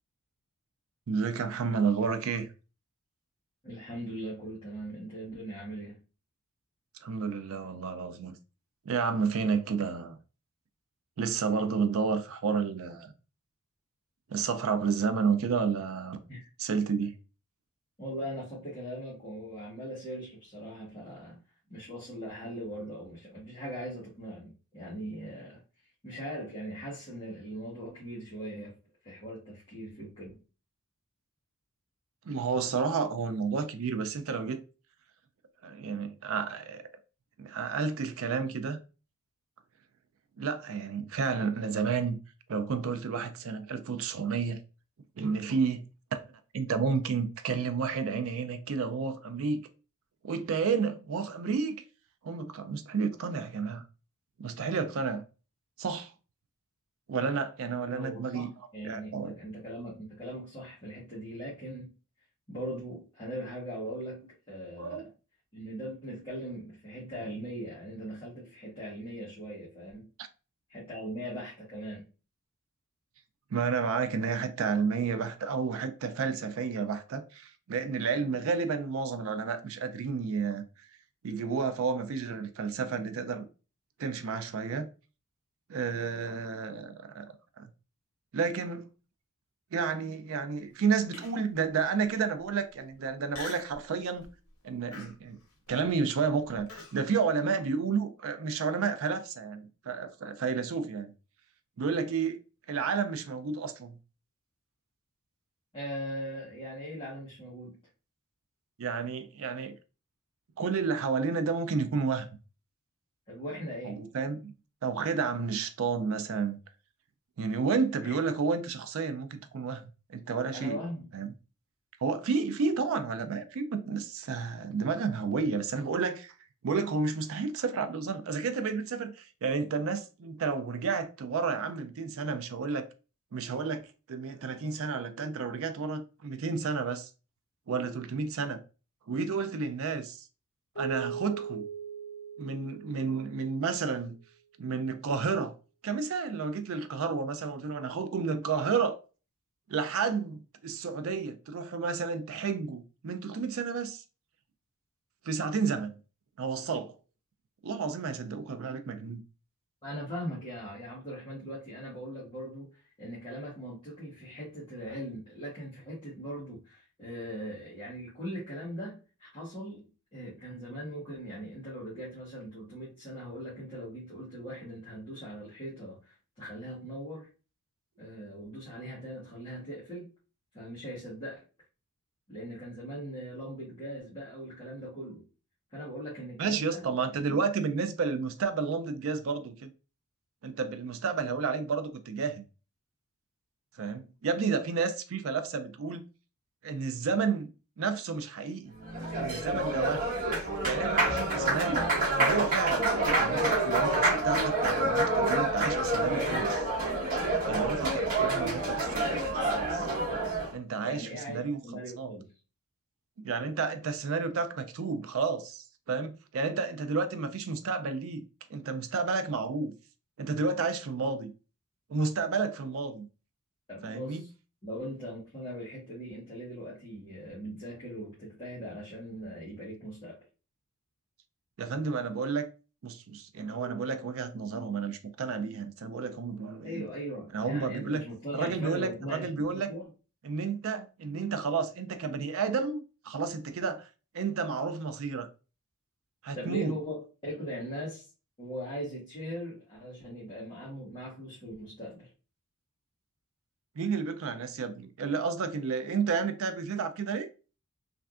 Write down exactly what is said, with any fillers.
ازيك يا محمد، اخبارك ايه؟ الحمد لله، كله تمام. انت إيه الدنيا عامل ايه؟ الحمد لله والله العظيم. ايه يا عم فينك كده؟ لسه برضه بتدور في حوار ال- السفر عبر الزمن وكده ولا سلت دي؟ والله انا خدت كلامك وعمال اسيرش بصراحة، فمش واصل لحل برضه، او مش مفيش حاجة عايزة تقنعني يعني. آه، مش عارف يعني، حاسس ان الموضوع كبير شوية في حوار التفكير فيه وكده. ما هو الصراحة هو الموضوع كبير، بس انت لو جيت يعني ع- عقلت الكلام كده. لا يعني فعلا انا زمان لو كنت قلت لواحد سنة ألف وتسعمية ان في انت ممكن تكلم واحد عين عينك كده وهو في امريكا وانت هنا وهو في امريكا، هم يقتنع- مستحيل يقتنع يا جماعة، مستحيل يقتنع. صح ولا انا يعني ولا انا هو دماغي؟ صح يعني، انت انت كلامك انت كلامك صح في الحتة دي، لكن برضو انا هرجع واقول لك آه ان ده بنتكلم في حتة علمية، يعني انت دخلت في حتة علمية شوية، فاهم؟ حتة علمية بحتة كمان. ما انا معاك ان هي حته علميه بحته او حته فلسفيه بحته، لان العلم غالبا معظم العلماء مش قادرين ي- يجيبوها، فهو ما فيش غير الفلسفه اللي تقدر تمشي معاها شويه. آه، لكن يعني يعني في ناس بتقول ده ده انا كده انا بقول لك يعني ده, ده انا بقول لك حرفيا ان إن كلامي شويه مقنع. ده في علماء بيقولوا، آه، مش علماء، فلاسفه يعني، ف- ف- فيلسوف يعني، بيقول لك ايه، العالم مش موجود اصلا. آه يعني ايه العالم مش موجود؟ يعني يعني كل اللي حوالينا ده ممكن يكون وهم طب واحنا ايه؟ او فاهم او خدعه من الشيطان مثلا. يعني وانت بيقول لك هو انت شخصيا ممكن تكون وهم، انت ولا انا شيء. وهم. فاهم؟ هو في في طبعا علماء، في ناس دماغها مهويه، بس انا بقول لك بقول لك هو مش مستحيل تسافر عبر الظن اذا كنت بقيت بتسافر. يعني انت الناس، انت لو رجعت ورا يا عم مئتين سنه، مش هقول لك مش هقول لك ثلاثين سنه ولا بتاع، انت لو رجعت ورا مئتين سنه بس ولا ثلاثمئة سنه، وجيت قلت للناس انا هاخدكم من من من مثلا من القاهرة، كمثال لو جيت للقاهرة مثلا وقلت لهم انا هاخدكم من القاهرة لحد السعودية تروحوا مثلا تحجوا من ثلاثمئة سنة بس في ساعتين زمن، هوصلكم، والله العظيم ما هيصدقوك، هيقولوا عليك مجنون. انا فاهمك يا يا عبد الرحمن. دلوقتي انا بقول لك برضو ان كلامك منطقي في حتة العلم، لكن في حتة برضو آه يعني كل الكلام ده حصل. آه كان زمان ممكن، يعني انت لو رجعت مثلا ثلاثمئة سنة، هقول لك انت لو جيت قلت لواحد انت هتدوس على الحيطة تخليها تنور، آه وتدوس عليها تاني تخليها تقفل، فمش هيصدقك، لان كان زمان لمبة جاز بقى والكلام ده كله. فانا بقول لك ان ماشي الكلام يا اسطى، ده ما انت دلوقتي بالنسبة للمستقبل لمضة جاز برضو كده، انت بالمستقبل هقول عليك برضو كنت جاهل. فاهم يا ابني؟ ده في ناس، في فلاسفة بتقول ان الزمن نفسه مش حقيقي، ان الزمن ده وهم، يعني احنا عايشين في سيناريو. وهو فعلا لو لو انت سبتها حتى على المكتب كده انت عايش في سيناريو فيلم. يعني انت حرفيا وانت في السوق انت عايش يعني في ايه عايش في سيناريو سيناريو خلصان. فيلم؟ يعني انت انت السيناريو بتاعك مكتوب خلاص. فاهم؟ يعني انت انت دلوقتي ما فيش مستقبل ليك، انت مستقبلك معروف، انت دلوقتي عايش في الماضي ومستقبلك في الماضي. طب فاهمني؟ بص، لو انت مقتنع بالحتة دي، انت ليه دلوقتي بتذاكر وبتجتهد علشان يبقى ليك مستقبل؟ يا فندم انا بقول لك، بص بص يعني هو انا بقول لك وجهة نظرهم، انا مش مقتنع بيها، بس انا بقول لك هم بيقولوا ايه. ايوه ايوه، يعني هم يعني انت بيقول لك، مش مقتنع الراجل بحاجة بيقول لك الراجل وبتناقش في بيقول لك الموضوع. ان انت ان انت خلاص، انت كبني ادم خلاص، انت كده انت معروف مصيرك، طب ليه هتموت. هو يقنع الناس وعايز يتشهر علشان يبقى معاه معاه فلوس في المستقبل؟ مين اللي بيقنع الناس يا ابني؟ اللي قصدك اللي انت يعني بتاع بتتعب كده ليه؟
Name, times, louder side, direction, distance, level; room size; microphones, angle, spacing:
voice 1, 1.1-2.5 7.0-8.4 8.9-10.2 11.2-13.1 14.3-16.2 16.6-17.1 32.3-34.6 35.6-36.9 37.4-38.8 40.4-42.2 42.5-44.6 45.2-45.8 46.5-49.7 50.2-51.8 52.2-53.8 54.4-55.2 55.8-56.1 57.1-58.5 58.8-59.3 64.8-65.0 73.5-80.6 81.2-83.5 84.0-84.9 85.7-87.3 87.6-87.7 88.3-88.9 89.7-94.3 94.6-95.4 95.7-101.1 101.8-102.4 102.7-104.0 108.8-109.7 110.6-112.3 113.8-114.5 114.8-116.6 117.4-119.8 120.1-120.8 121.1-121.3 122.0-126.3 126.6-132.9 133.3-137.1 137.7-138.6 139.1-140.2 140.8-141.6 142.4-144.1 144.6-145.5 145.8-149.0 149.7-154.0 155.2-155.9 156.4-156.9 157.6-159.2 186.4-189.7 190.4-192.5 193.8-196.0 196.6-197.5 197.8-198.7 199.2-200.0 200.6-201.9 202.2-206.7 207.5-209.9 210.5-211.6 212.0-212.1 213.2-219.7 220.2-221.3 221.9-223.1 223.8-224.2 231.6-232.5 232.8-236.8 237.3-238.0 238.3-239.7 240.2-243.9 244.1-245.3 246.2-246.7 253.8-257.3, right 5 dB, 65° right, 0.4 m, -31 dB
voice 2, 3.6-6.0 16.3-16.5 18.0-21.4 21.7-25.6 26.0-28.7 29.0-30.3 57.9-61.9 62.5-65.1 65.5-70.1 70.7-72.1 105.7-107.8 113.3-114.0 118.0-118.1 120.5-121.1 159.8-177.3 178.0-180.1 180.5-181.4 182.3-185.3 185.7-187.4 210.8-212.3 223.7-224.3 224.6-230.2 236.6-239.9 246.3-248.1 248.4-252.1, equal, 25° left, 1.1 m, -40 dB
Human voice, 91.1-91.6 92.1-92.2 93.3-93.8 94.2-94.5 94.9-97.0, left 3 dB, 80° left, 1.0 m, -44 dB
Keyboard (musical), 140.8-143.7, right 7 dB, 55° left, 0.5 m, -39 dB
Applause, 198.7-210.5, right 2 dB, 40° right, 1.3 m, -28 dB
3.3 x 2.6 x 2.4 m
head